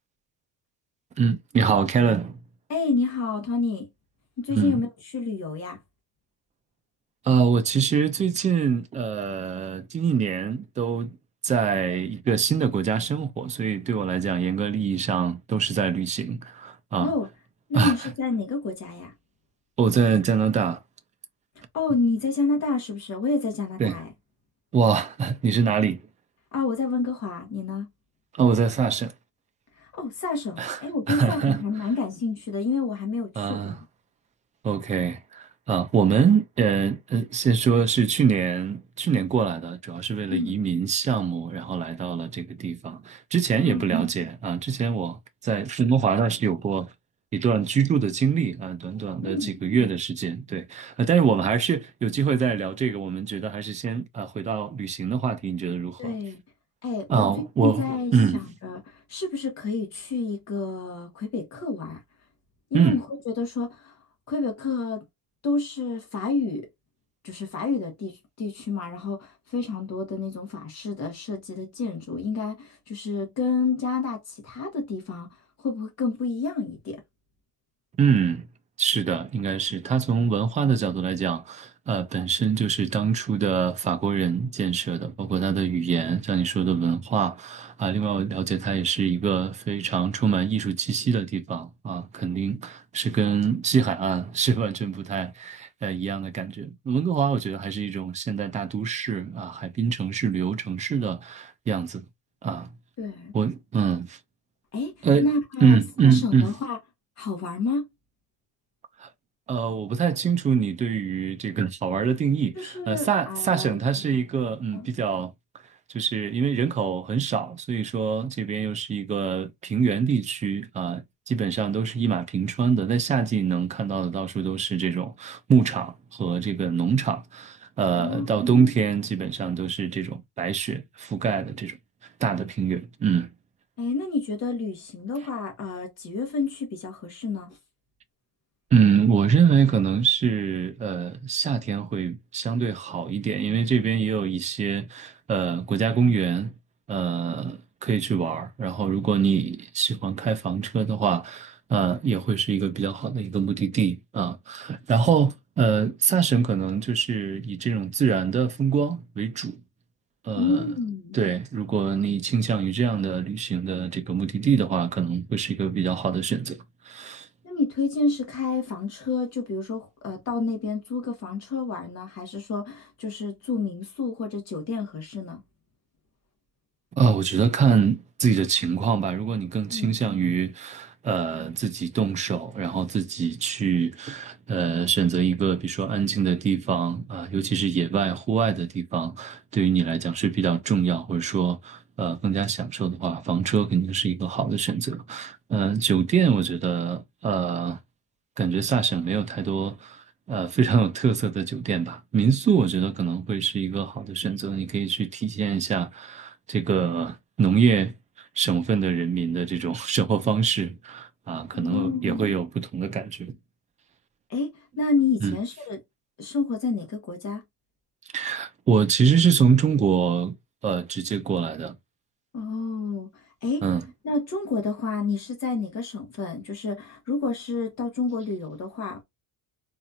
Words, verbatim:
嗯，你好，Kellen。哎，你好，Tony，你最近有没嗯，有去旅游呀？呃，我其实最近呃近一年都在一个新的国家生活，所以对我来讲，严格意义上都是在旅行啊。哦，那你是在哪个国家呀？我在加拿大。哦，你在加拿大是不是？我也在加拿大对，哎。哇，你是哪里？啊，我在温哥华，你呢？哦，我在萨省。哦，萨省。哎，我对萨省还蛮感兴趣的，因为我还没有去过。啊，OK。啊，我们呃呃，先说是去年去年过来的，主要是为了移嗯，民项目，然后来到了这个地方。之前也不了哦，解啊，之前我在温哥华那是有过一段居住的经历啊，短短的几嗯，个月的时间。对。呃，但是我们还是有机会再聊这个，我们觉得还是先啊回到旅行的话题，你觉得如何？对。哎，我啊，最近我在嗯想着，是不是可以去一个魁北克玩儿，因为我嗯会觉得说，魁北克都是法语，就是法语的地地区嘛，然后非常多的那种法式的设计的建筑，应该就是跟加拿大其他的地方会不会更不一样一点？嗯，是的，应该是。它从文化的角度来讲，呃，本身就是当初的法国人建设的，包括它的语言，像你说的文化啊。另外，我了解它也是一个非常充满艺术气息的地方啊，肯定是跟西海岸是完全不太呃一样的感觉。温哥华，我觉得还是一种现代大都市啊，海滨城市、旅游城市的样子啊。对，我嗯哎，呃那嗯萨嗯嗯。省的话好玩吗？呃，我不太清楚你对于这个好玩儿的定义。呃，就是萨萨省它是一个嗯比较，就是因为人口很少，所以说这边又是一个平原地区啊，基本上都是一马平川的。在夏季能看到的到处都是这种牧场和这个农场，呃，到冬哦，天基本上都是这种白雪覆盖的这种大的平原。嗯。哎，那你觉得旅行的话，呃，几月份去比较合适呢？嗯，我认为可能是呃夏天会相对好一点，因为这边也有一些呃国家公园呃可以去玩儿。然后如果你喜欢开房车的话，呃也会是一个比较好的一个目的地啊。然后呃萨省可能就是以这种自然的风光为主。呃嗯，对，如果你倾向于这样的旅行的这个目的地的话，可能会是一个比较好的选择。那你推荐是开房车，就比如说，呃，到那边租个房车玩呢，还是说就是住民宿或者酒店合适呢？呃，我觉得看自己的情况吧。如果你更倾嗯，向于，呃，自己动手，然后自己去，呃，选择一个比如说安静的地方啊，尤其是野外、户外的地方，对于你来讲是比较重要，或者说，呃，更加享受的话，房车肯定是一个好的选择。呃，酒店我觉得，呃，感觉萨省没有太多，呃，非常有特色的酒店吧。民宿我觉得可能会是一个好的选择，你可以去体验一下这个农业省份的人民的这种生活方式啊，可能也会哦，有不同的感觉。哎，那你以嗯。前是生活在哪个国家？我其实是从中国呃直接过来的。哦，哎，嗯。那中国的话，你是在哪个省份？就是如果是到中国旅游的话，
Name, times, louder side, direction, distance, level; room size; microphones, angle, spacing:
voice 1, 1.2-2.4 4.5-4.8 7.2-11.2 11.4-17.1 17.7-17.9 19.8-20.8 23.8-24.0 24.7-26.0 28.3-29.1 30.6-30.8 31.1-31.6 33.4-33.8 34.6-46.9 47.3-56.1 57.1-57.8 58.1-58.4 62.7-63.0 78.0-78.5 78.8-102.0 102.4-102.7 103.3-104.2 105.0-105.3 105.6-106.5 109.0-109.1 109.5-115.3 115.9-131.8 132.2-133.3 138.7-146.5 146.9-159.6 160.2-160.6 161.1-167.3 177.0-197.8 198.4-213.4 215.2-215.4 218.1-220.3 220.6-221.7 223.6-223.8, right 6 dB, 20° right, 0.3 m, -24 dB
voice 2, 2.7-3.9 4.4-5.8 17.0-17.3 17.7-19.1 21.7-24.1 26.5-27.9 29.8-33.7 40.3-40.6 43.5-43.8 49.2-49.6 56.0-56.4 56.8-62.0 62.7-63.9 64.3-65.1 65.4-66.7 67.2-75.3 75.6-77.0 103.0-103.3 104.7-105.8 106.1-106.8 107.2-107.8 112.6-113.8 114.7-114.9 128.0-128.3 133.8-137.5 160.3-161.2 167.4-175.4 179.7-180.0 211.5-212.4 214.3-214.5 214.8-215.8 216.2-217.4 222.3-223.1 223.4-223.6 224.0-229.0, left 4 dB, 40° left, 1.4 m, -29 dB
4.1 x 2.8 x 2.4 m
cardioid pair, 155°, 39 cm